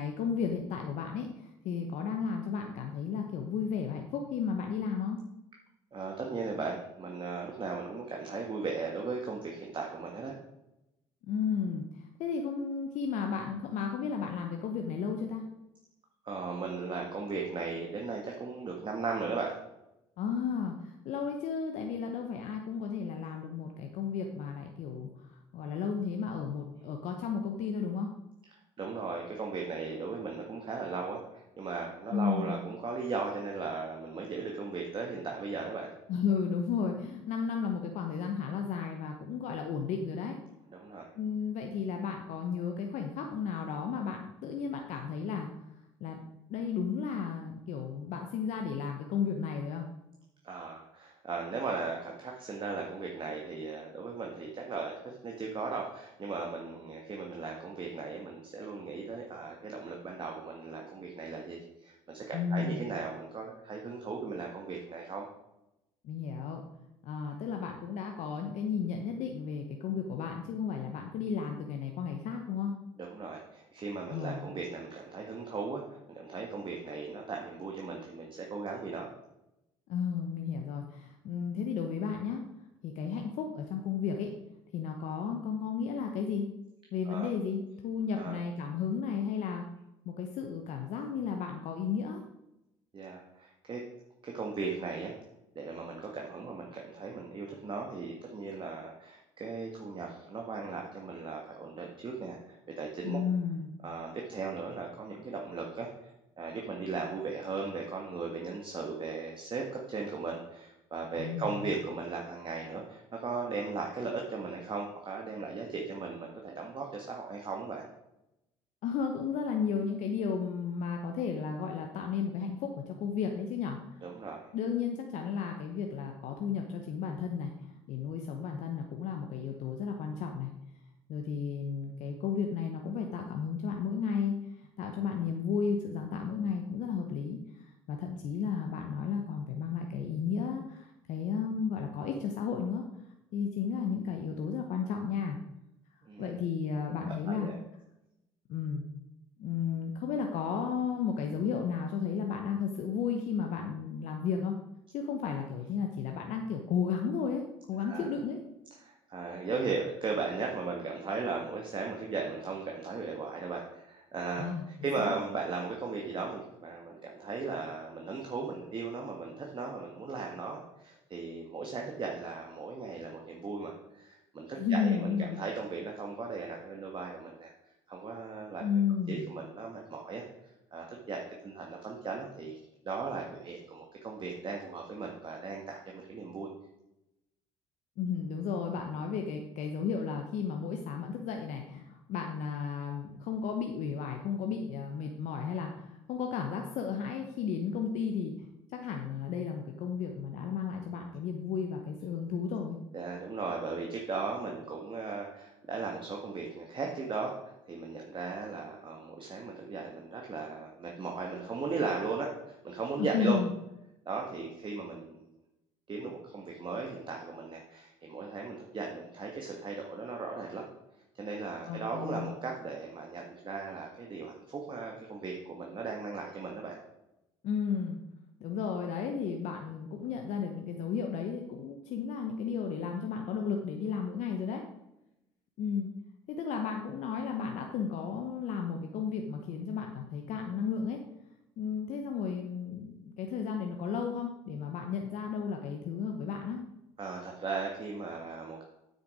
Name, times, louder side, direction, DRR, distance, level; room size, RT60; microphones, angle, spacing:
voice 1, 0.0-5.2 11.3-15.4 20.2-28.1 32.1-32.6 36.1-40.4 41.1-45.5 46.0-46.2 46.5-49.9 62.3-62.8 66.0-66.6 67.0-72.7 74.1-74.5 79.9-82.4 82.8-84.3 84.7-86.5 86.9-89.6 90.0-92.2 103.0-103.7 111.2-111.7 118.8-124.0 124.5-130.5 131.1-142.8 143.3-145.4 146.2-147.5 148.5-148.8 149.4-154.5 154.9-158.4 164.4-164.6 165.0-165.1 174.6-175.4 178.6-179.3 188.0-202.8 213.0-213.5 221.7-222.4 227.4-228.0 228.4-234.6 235.6-235.9 236.3-241.0 241.6-246.6, left 6 dB, 65° left, 3 dB, 1.0 m, -33 dB
voice 2, 5.9-10.4 16.2-19.5 28.8-35.9 40.7-41.1 50.4-65.3 73.0-79.1 87.1-87.3 88.2-88.4 92.9-93.8 94.2-95.2 95.6-103.2 103.8-106.1 106.4-117.8 124.0-124.5 146.1-146.3 146.9-147.6 157.8-158.1 158.8-177.5 177.9-178.7 179.1-180.2 180.7-182.6 182.9-186.5 202.9-207.3 207.7-213.4 214.1-215.2 215.9-220.6 221.1-226.8 247.0-248.6, right 4 dB, 40° right, 1 dB, 1.7 m, -37 dB
8.4 x 6.3 x 5.0 m, 0.88 s
hypercardioid pair, 65°, 14 cm